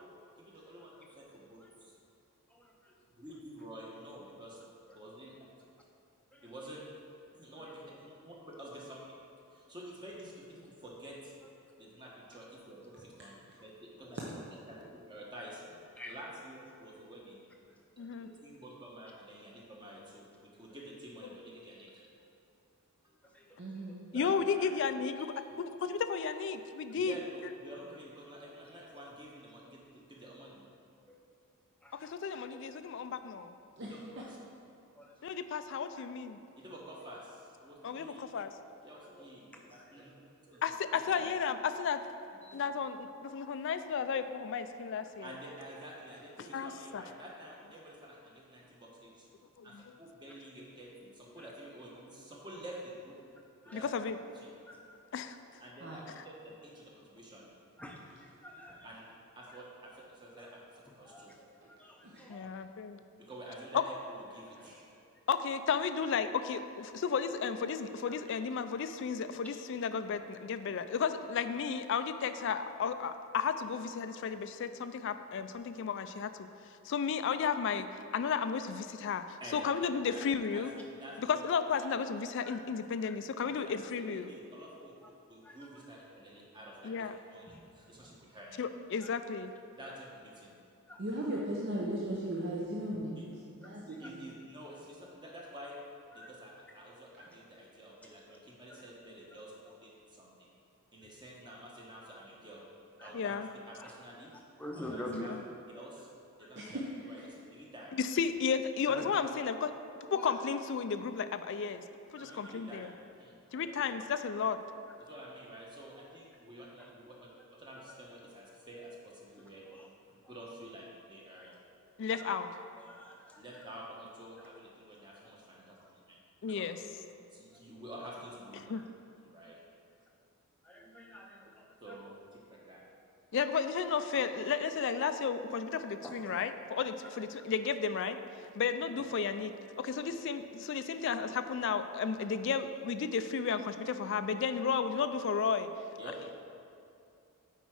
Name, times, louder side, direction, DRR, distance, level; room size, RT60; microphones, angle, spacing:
voice 1, 0.4-2.0 3.1-4.6 4.9-5.5 6.4-6.9 7.4-9.0 9.5-11.3 11.8-14.2 14.7-15.6 16.0-17.4 18.1-22.3 23.0-23.2 24.1-24.7 26.9-30.6 33.8-34.4 36.6-38.2 38.8-40.1 40.4-40.6 41.1-41.3 45.2-49.3 49.6-53.2 53.6-53.9 54.3-54.5 55.6-57.5 58.8-59.1 59.3-61.3 63.2-64.7 79.4-79.7 80.1-80.2 80.5-80.7 81.0-81.5 81.8-81.9 83.4-88.7 89.8-90.5 93.2-93.4 94.0-95.8 96.1-100.5 100.9-102.6 103.0-103.4 103.7-104.3 104.8-105.3 105.7-106.1 106.4-108.2 109.2-109.3 112.2-112.9 113.2-114.0 115.0-117.2 117.5-119.7 120.3-121.6 123.4-126.2 126.5-126.6 127.3-128.7 129.3-129.6 130.7-130.9 131.8-132.8 140.0-140.1 146.0-146.2, right 1 dB, 20° right, -3 dB, 1.0 m, -50 dB
voice 2, 2.5-2.9 4.9-5.0 6.3-6.5 14.0-14.1 16.0-16.1 23.3-23.5 30.2-30.3 31.1-31.2 31.8-32.1 32.5-32.6 35.0-35.4 39.0-39.3 39.5-39.7 42.4-42.6 53.6-53.8 54.7-55.0 57.8-58.9 59.5-59.6 61.0-61.4 61.6-62.5 64.6-64.7 68.0-68.1 82.4-82.6 85.4-85.6 87.5-87.6 90.9-91.3 93.9-94.1 96.2-96.3 97.2-97.3 98.7-98.8 103.0-103.1 103.8-103.9 104.6-105.3 108.9-109.1 110.1-110.3 112.3-112.4 116.8-116.9 119.7-119.9 121.4-121.5 122.2-122.3 122.8-123.7 128.8-128.9 130.6-132.0 136.0-136.4, left 1 dB, 5° left, 0 dB, 0.7 m, -48 dB
voice 3, 18.0-18.3 24.1-27.2 32.0-33.5 35.2-36.4 37.8-38.5 40.6-42.0 42.5-45.4 46.5-47.0 49.6-49.8 53.7-54.2 55.1-55.4 62.3-63.0 63.7-63.8 65.3-76.3 76.9-77.9 78.1-80.7 81.3-84.3 86.8-87.2 88.6-89.5 103.1-103.5 105.1-105.4 107.9-109.7 110.1-111.8 112.1-112.9 113.5-114.6 122.0-122.5 126.4-126.8 128.7-128.8 133.3-138.2 138.5-145.7, left 6 dB, 60° left, 10 dB, 0.3 m, -33 dB
voice 4, 23.6-24.0 33.8-33.9 55.8-56.0 62.0-62.3 64.6-64.7 91.0-94.2 106.5-106.8, right 1 dB, 50° right, -4 dB, 0.7 m, -37 dB
8.1 x 4.6 x 4.8 m, 2.6 s
head